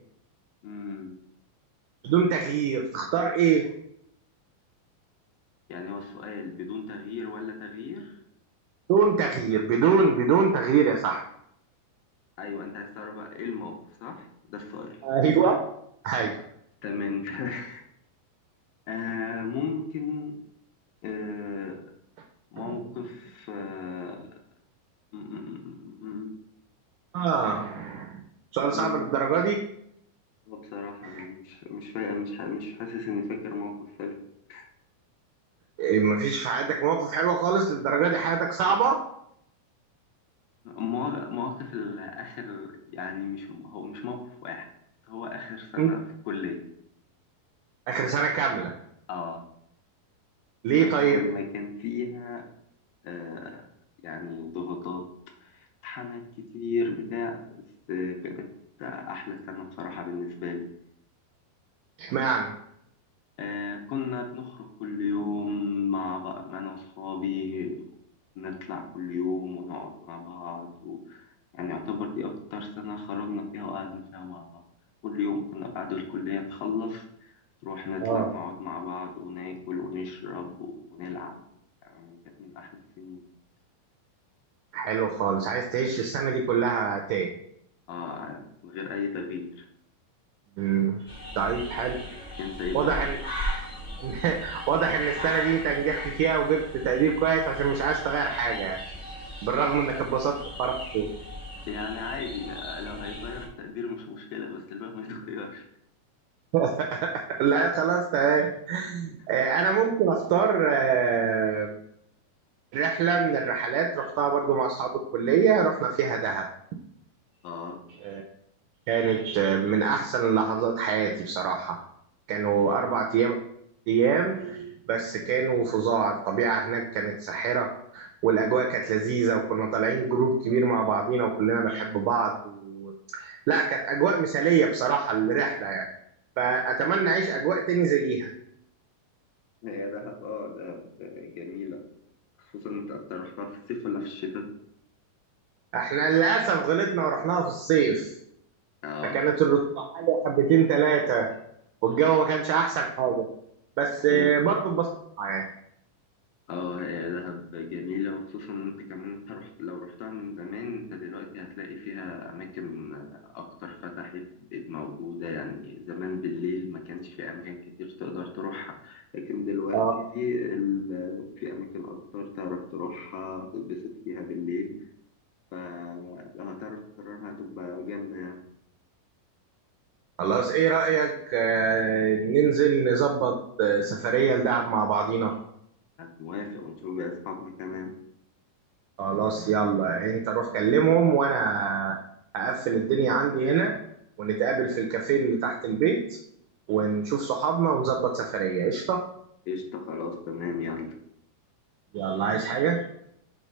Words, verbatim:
امم بدون تغيير تختار ايه؟ يعني هو السؤال بدون تغيير ولا تغيير؟ بدون تغيير بدون بدون تغيير يا صاحبي. ايوه انت هتستوعب بقى ايه الموقف صح؟ ده السؤال. ايوه ايوه تمام. آه ممكن آه موقف آه اه سؤال صعب للدرجه دي؟ بصراحه مش مش فاكر مش مش حاسس اني فاكر موقف حلو. إيه مفيش في حياتك موقف حلو خالص للدرجه دي؟ حياتك صعبه؟ مواقف الاخر يعني مش هو مش موقف واحد، هو اخر سنه في الكليه. اخر سنه كامله؟ اه. ليه طيب؟ ما كان فيها آه يعني ضغوطات امتحانات كتير بتاع، بس كانت احلى سنه بصراحه بالنسبه لي. اشمعنى؟ آه كنا بنخرج كل يوم مع بعض انا واصحابي، نطلع كل يوم ونقعد مع بعض و... يعني يعتبر دي اكتر سنه خرجنا فيها وقعدنا فيها مع بعض. كل يوم كنا بعد الكليه نخلص نروح نطلع آه. نقعد مع بعض وناكل ونشرب ونلعب، يعني كانت من احلى السنين. حلو خالص. عايز تعيش السنه دي كلها تاني؟ اه من غير اي تغيير. امم طيب حلو. واضح ان واضح ان السنه دي انت نجحت فيها وجبت تقدير كويس عشان مش عايز تغير حاجه يعني، بالرغم انك اتبسطت وفرحت فيه. يعني عادي لو هيتغير التقدير مش مشكله، بس الباقي ما يتغيرش. لا خلاص تمام. انا ممكن اختار رحله من الرحلات رحتها برضو مع اصحاب الكليه، رحنا فيها دهب. اه كانت من احسن لحظات حياتي بصراحه. كانوا اربع ايام ايام بس كانوا فظاع. الطبيعه هناك كانت ساحره والاجواء كانت لذيذه، وكنا طالعين جروب كبير مع بعضينا وكلنا بنحب بعض و... لا كانت اجواء مثاليه بصراحه الرحله يعني، فاتمنى اعيش اجواء تاني زيها. هي دهب اه دهب جميله، خصوصا انت اكتر رحتها في الصيف ولا في الشتاء؟ احنا للاسف غلطنا ورحناها في الصيف. اه فكانت الرطوبه عاليه حبتين ثلاثه والجو ما كانش احسن حاجه، بس برضه اتبسطنا يعني. اه هي دهب جميله، وخصوصا ان انت كمان انت رحت لو رحتها من زمان، انت دلوقتي هتلاقي فيها اماكن اكتر فتحت بقت موجوده. يعني زمان بالليل ما كانش في اماكن كتير تقدر تروحها، لكن دلوقتي اه في ال- في اماكن اكتر تعرف تروحها تتبسط فيها بالليل، فلو هتعرف تكررها هتبقى جامده يعني. خلاص ايه رايك آه، ننزل نظبط آه، سفريه لدهب مع بعضينا؟ موافق، ونشوف بقى اصحابنا كمان. خلاص يلا انت روح كلمهم وانا هقفل الدنيا عندي هنا، ونتقابل في الكافيه اللي تحت البيت ونشوف صحابنا ونظبط سفرية. قشطة؟ قشطه خلاص تمام يلا. يلا عايز حاجة؟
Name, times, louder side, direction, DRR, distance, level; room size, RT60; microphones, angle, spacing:
voice 1, 0.6-1.2 5.7-8.2 12.4-15.0 16.8-17.8 18.9-20.4 21.0-21.9 22.5-24.3 25.1-26.4 28.7-29.1 30.5-34.2 34.5-34.7 40.7-44.7 45.0-46.0 46.3-46.6 48.1-48.2 49.1-49.5 50.8-52.4 53.0-53.7 54.0-55.1 55.4-57.6 57.9-58.5 58.8-60.7 63.4-67.9 68.4-74.6 75.0-81.5 81.8-82.7 83.0-83.2 87.9-89.7 92.4-93.1 99.6-99.7 101.7-105.7 117.4-117.8 122.6-122.9 139.6-141.8 142.4-144.5 148.8-149.3 154.1-154.3 156.5-164.3 164.5-174.7 175.5-178.4 186.0-187.9 199.5-201.0, left 5 dB, 75° left, 3 dB, 2.5 m, -35 dB
voice 2, 2.0-3.7 8.9-11.2 15.0-15.6 16.0-16.4 22.6-22.7 27.1-28.2 28.5-29.6 31.0-31.2 35.8-39.0 45.8-45.9 47.9-48.7 50.6-51.3 62.0-62.6 78.0-78.3 84.7-87.3 90.6-91.1 91.4-92.1 92.7-93.2 94.0-98.8 99.4-101.1 106.5-111.8 112.7-116.5 118.0-118.2 118.9-121.8 122.3-123.4 123.9-135.9 136.4-138.3 145.7-148.1 149.1-151.3 151.8-153.3 153.8-154.9 155.2-155.5 169.7-169.9 180.2-185.3 189.0-192.0 192.3-193.8 194.2-196.1 196.7-199.0 201.9-202.9, right 6 dB, 85° right, 4 dB, 1.8 m, -24 dB
sound 1, 91.1-103.4, equal, 55° left, 0.5 m, -37 dB
6.3 x 3.5 x 5.4 m, 0.71 s
omnidirectional pair, 4.3 m